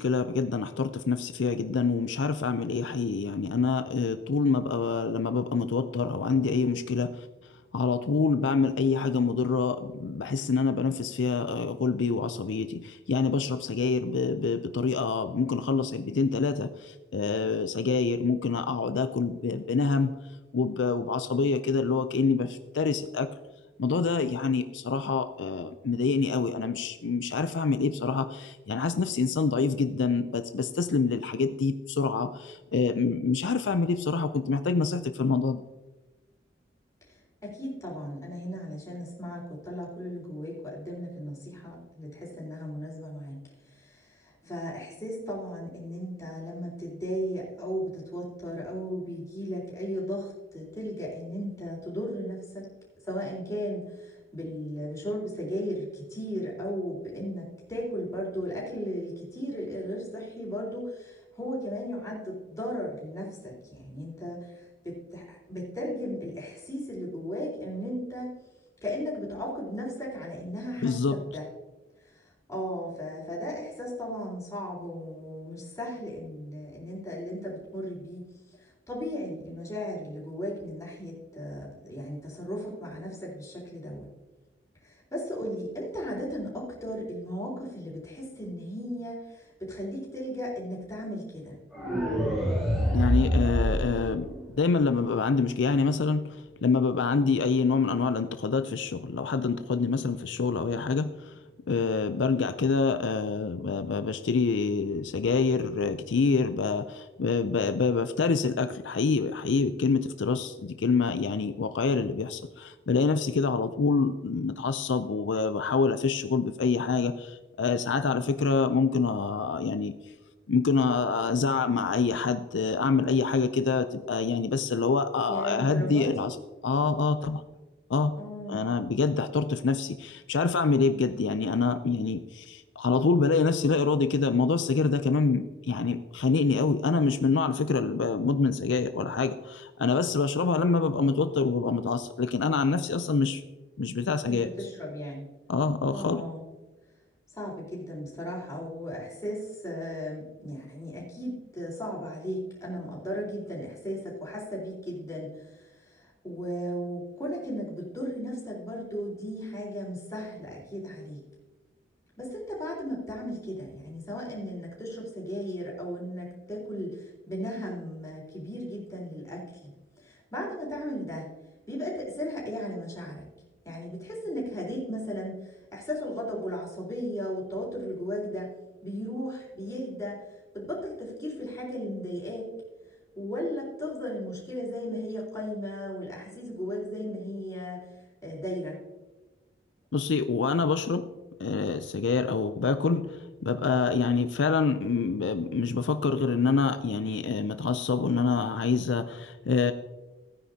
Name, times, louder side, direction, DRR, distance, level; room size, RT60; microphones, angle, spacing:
voice 1, 0.0-7.1 7.7-20.1 20.5-23.3 23.8-35.6 70.8-71.2 92.9-94.3 94.5-96.3 96.6-101.3 101.7-119.9 120.5-126.4 126.6-127.4 127.9-128.2 128.5-143.4 143.8-144.5 145.5-146.2 189.9-191.1 191.4-193.2 193.4-199.7, left 4 dB, 80° left, 10 dB, 0.5 m, -26 dB
voice 2, 37.4-43.4 43.7-52.7 53.0-68.3 68.8-71.4 72.5-78.2 78.9-84.1 84.8-91.6 125.3-126.3 128.2-128.7 144.3-145.2 145.9-146.4 147.4-155.3 155.9-161.2 162.2-169.7 170.0-171.3 171.7-173.2 173.6-178.5 178.8-180.2 180.5-182.5 183.2-187.8 188.2-188.8, equal, 20° left, -4 dB, 4.1 m, -36 dB
sound 1, 91.7-94.7, equal, ahead, 3.8 m, -26 dB
16.0 x 9.5 x 2.8 m, 1.2 s
head